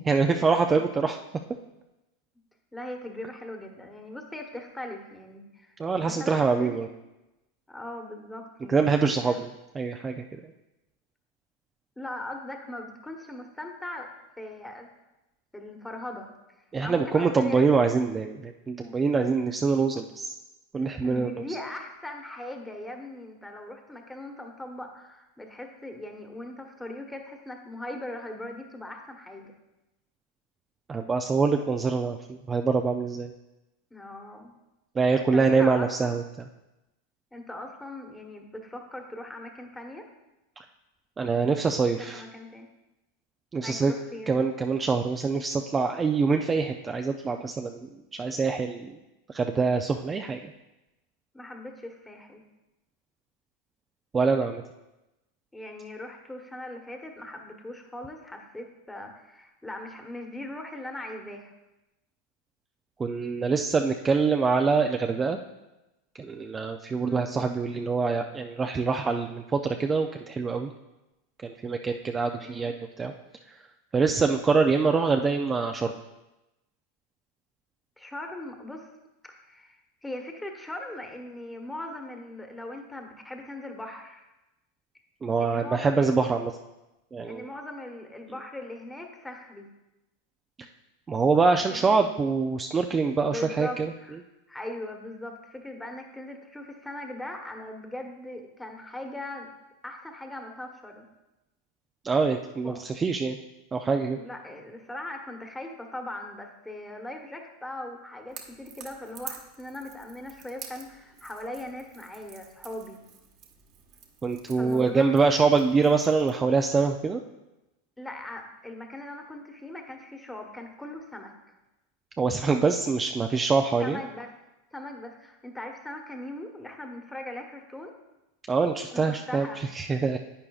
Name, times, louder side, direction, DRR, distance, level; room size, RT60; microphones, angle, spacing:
voice 1, 0.0-1.2 1.5-1.6 5.8-6.9 8.7-9.5 9.7-10.2 16.7-20.3 20.7-21.3 30.9-33.3 35.0-36.2 41.2-42.2 43.5-43.9 44.3-48.9 49.3-50.5 54.1-54.6 63.0-65.4 66.2-70.7 71.4-73.1 73.5-73.6 73.9-75.9 85.2-86.6 87.1-87.5 91.1-93.9 102.0-103.4 103.7-104.2 114.2-117.2 122.2-124.0 128.5-130.2, right 4 dB, 20° right, 5 dB, 0.4 m, -25 dB
voice 2, 2.7-5.7 6.0-6.8 7.7-9.4 12.0-14.1 14.4-14.9 15.5-16.3 16.6-17.7 20.7-29.5 33.9-34.5 35.3-36.2 37.3-40.1 41.9-42.7 43.6-44.3 51.3-52.5 55.5-61.5 66.9-67.4 72.4-72.7 78.0-78.9 79.2-84.3 85.4-86.1 87.3-89.7 91.7-92.0 93.2-94.2 94.5-99.5 99.8-101.1 102.6-102.8 104.1-113.0 114.5-115.1 118.0-121.3 123.8-124.3 124.7-127.9 128.9-129.6, left 1 dB, 5° left, 3 dB, 1.2 m, -40 dB
Crackle / Crack, 108.3-116.4, right 8 dB, 50° right, 1.3 m, -48 dB
11.0 x 8.5 x 2.4 m, 0.98 s
supercardioid pair, 125°, 0 cm